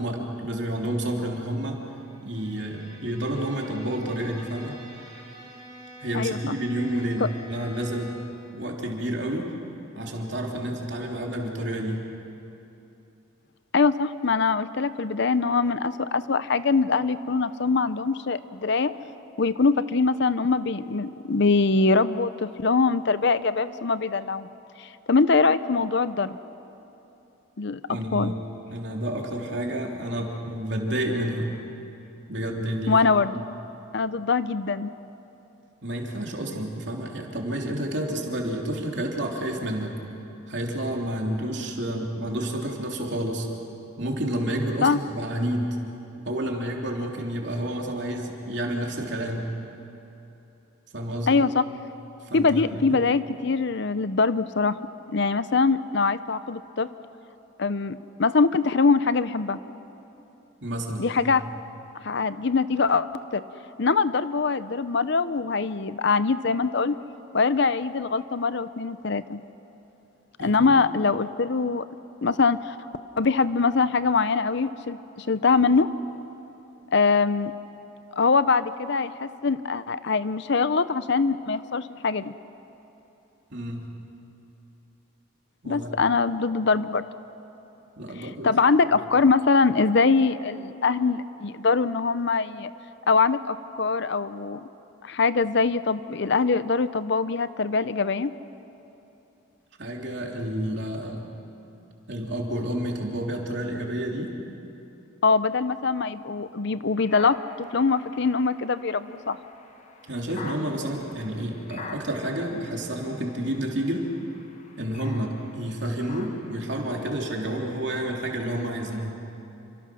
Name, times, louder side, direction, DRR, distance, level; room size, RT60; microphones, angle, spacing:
voice 1, 0.0-1.8 2.2-4.8 6.0-8.2 8.5-9.5 9.9-12.0 27.9-28.4 28.7-31.5 32.3-33.0 33.3-33.4 35.8-39.9 40.5-43.5 44.0-45.8 46.2-49.5 50.9-51.4 52.2-53.1 60.6-61.4 70.4-70.7 83.5-83.9 85.6-86.0 88.0-88.5 99.8-101.3 102.1-104.3 110.1-114.1 114.8-119.2, right 1 dB, 60° right, 0 dB, 3.4 m, -30 dB
Bowed string instrument, 2.0-8.4, right 1 dB, 20° right, 6.5 m, -47 dB
voice 2, 6.1-6.6 13.7-18.9 19.4-24.5 24.8-26.4 27.6-27.8 28.1-28.3 32.9-33.3 33.9-34.9 44.8-45.0 51.3-51.6 52.3-54.8 55.1-56.9 57.6-59.6 61.0-61.4 62.0-63.1 63.3-63.4 63.8-67.0 67.3-69.4 70.4-71.8 72.2-72.8 73.2-75.9 76.9-77.5 78.2-82.3 85.7-87.0 88.2-92.7 93.1-94.7 95.0-98.3 105.2-109.4, left 4 dB, 60° left, 14 dB, 0.7 m, -23 dB
sound 1, 107.0-119.1, left 3 dB, 35° left, 1.5 m, -47 dB
28.5 x 25.5 x 6.3 m, 3.0 s
head